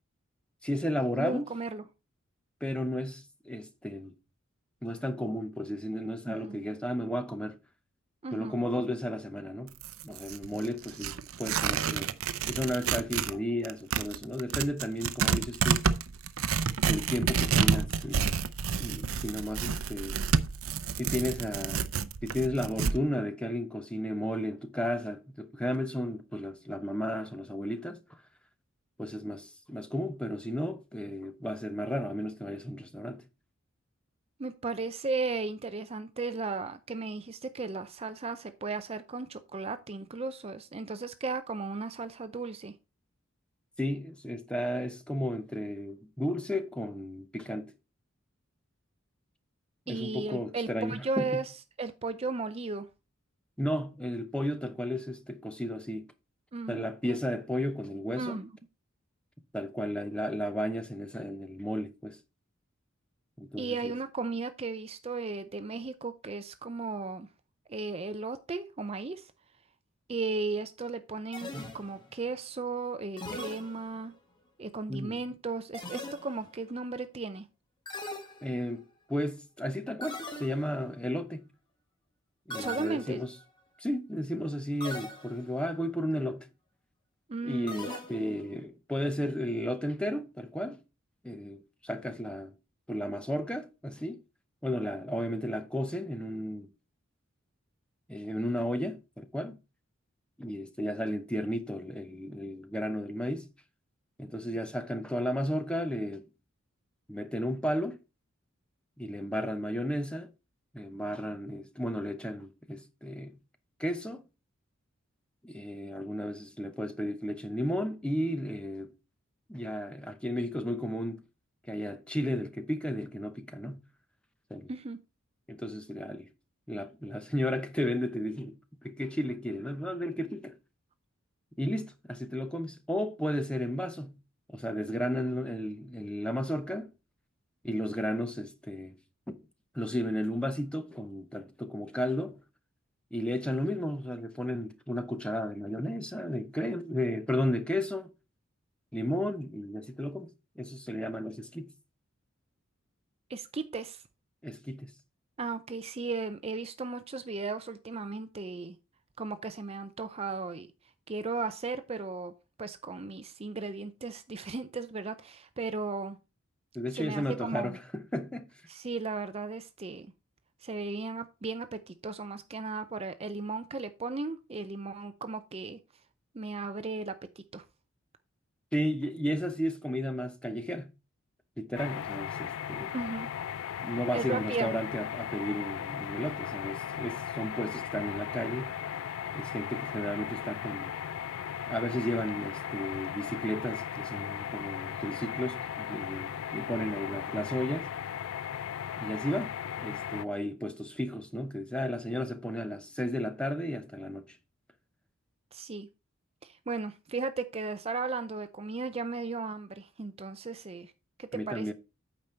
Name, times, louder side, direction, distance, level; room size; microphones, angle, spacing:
voice 1, 0.6-1.5 2.6-4.1 4.8-7.6 8.3-9.7 10.0-12.1 12.4-15.9 16.8-18.4 18.8-20.2 21.0-21.9 22.2-28.0 29.0-33.2 43.8-47.7 49.9-51.4 53.6-56.1 56.7-58.4 59.5-62.2 63.4-63.9 74.9-75.2 78.4-78.8 79.1-81.4 82.5-83.3 83.8-86.5 87.4-90.8 91.2-92.5 92.9-94.2 94.6-96.7 98.1-99.6 100.4-103.5 104.2-106.2 107.1-108.0 109.0-110.3 110.7-113.3 113.8-114.2 115.4-118.9 119.5-121.2 121.7-123.8 124.5-124.7 125.5-126.3 126.7-130.5 131.6-134.2 134.5-136.9 137.6-138.9 139.3-139.4 139.7-142.4 143.1-148.1 148.9-150.3 150.6-151.7 154.4-154.9 166.7-168.5 178.7-180.9 181.6-182.9 183.8-188.8 189.3-190.9 191.7-197.9 199.0-199.5 199.8-204.3 211.3-211.7, equal, 5° left, 0.8 m, -33 dB
voice 2, 1.2-1.8 6.3-6.6 8.2-8.6 34.4-42.7 49.9-51.5 51.8-52.9 56.5-57.2 58.2-58.5 63.6-67.3 67.7-69.3 70.1-74.1 74.6-77.5 82.6-83.2 87.3-88.0 124.7-125.0 153.3-154.0 155.4-158.8 159.2-160.7 161.1-162.3 162.6-166.2 166.9-167.8 168.7-170.1 170.6-175.8 176.3-177.1 177.5-177.6 182.9-183.3 184.1-184.7 205.5-205.9 206.4-210.9 211.2-211.7, right 3 dB, 30° right, 0.5 m, -35 dB
Tearing, 9.7-13.4 13.6-23.0, right 6 dB, 90° right, 0.6 m, -29 dB
sound 1, 71.3-72.2 73.2-74.2 75.7-76.6 77.9-78.9 80.0-80.9 82.5-83.4 84.8-85.6 87.7-88.5, left 1 dB, 20° left, 1.4 m, -41 dB
sound 2, 181.8-200.3, left 9 dB, 80° left, 0.3 m, -37 dB
8.8 x 5.2 x 4.4 m
head